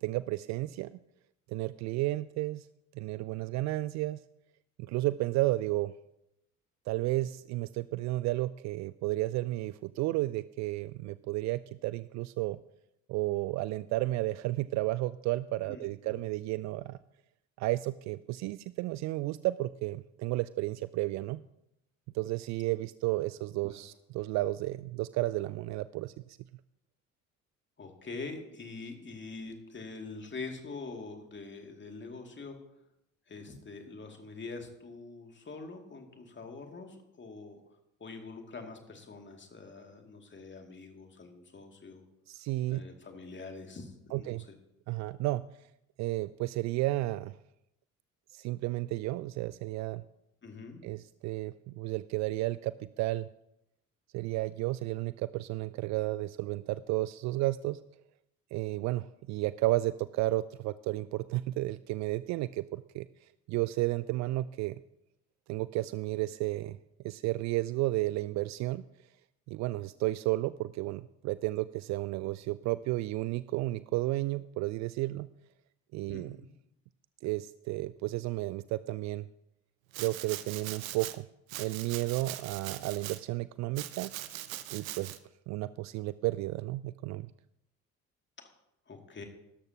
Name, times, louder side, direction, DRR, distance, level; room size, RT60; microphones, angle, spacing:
voice 1, 0.0-0.9 1.5-2.7 3.0-4.2 4.8-5.9 6.9-12.6 13.1-17.0 17.6-21.4 22.1-26.4 42.3-42.8 44.1-44.4 44.9-45.4 46.0-47.3 48.3-50.0 50.8-53.3 54.1-57.8 58.5-63.1 63.5-64.7 65.5-66.8 67.0-68.8 69.5-75.3 75.9-76.4 77.2-79.3 80.0-81.3 81.6-84.1 84.7-85.1 85.5-87.3, right 18 dB, 45° right, 16 dB, 0.4 m, -32 dB
voice 2, 15.7-16.2 23.7-23.8 27.8-32.6 33.3-37.6 38.0-42.0 42.7-44.4 50.4-50.8 76.1-76.5 88.9-89.2, left 3 dB, 25° left, 4 dB, 2.4 m, -44 dB
Domestic sounds home sounds, 79.9-81.1 81.5-83.2 83.8-85.2, right 14 dB, 75° right, 0.7 m, -41 dB
17.0 x 13.0 x 2.9 m, 0.83 s
figure-of-eight pair, 50°, 41 cm